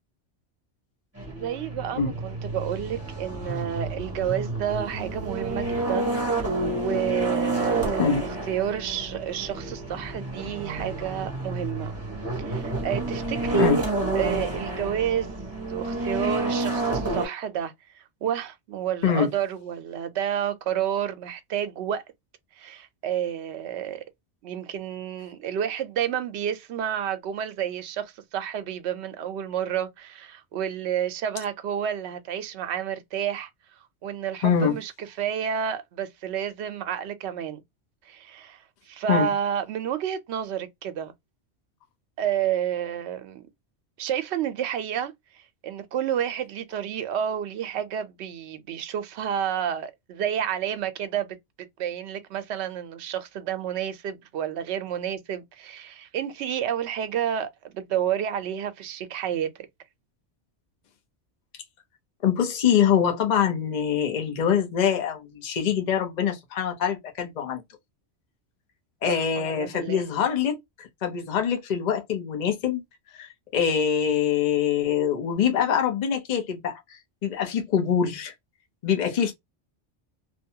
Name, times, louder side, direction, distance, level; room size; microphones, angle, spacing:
sound 1, 1.2-17.3, right 2 dB, 15° right, 1.0 m, -30 dB
voice 1, 1.3-8.0 8.5-11.9 12.5-13.8 14.1-15.3 15.7-17.7 18.2-22.0 22.6-24.0 24.4-33.5 34.0-37.6 38.1-38.6 38.9-41.1 42.2-43.5 44.0-51.3 51.8-59.5 69.1-70.0, right 9 dB, 70° right, 0.8 m, -30 dB
voice 2, 34.4-34.7 39.1-39.3 62.2-67.6 69.0-72.8 73.1-78.3 78.8-79.3, left 8 dB, 45° left, 0.7 m, -24 dB
2.6 x 2.2 x 2.7 m
omnidirectional pair, 1.2 m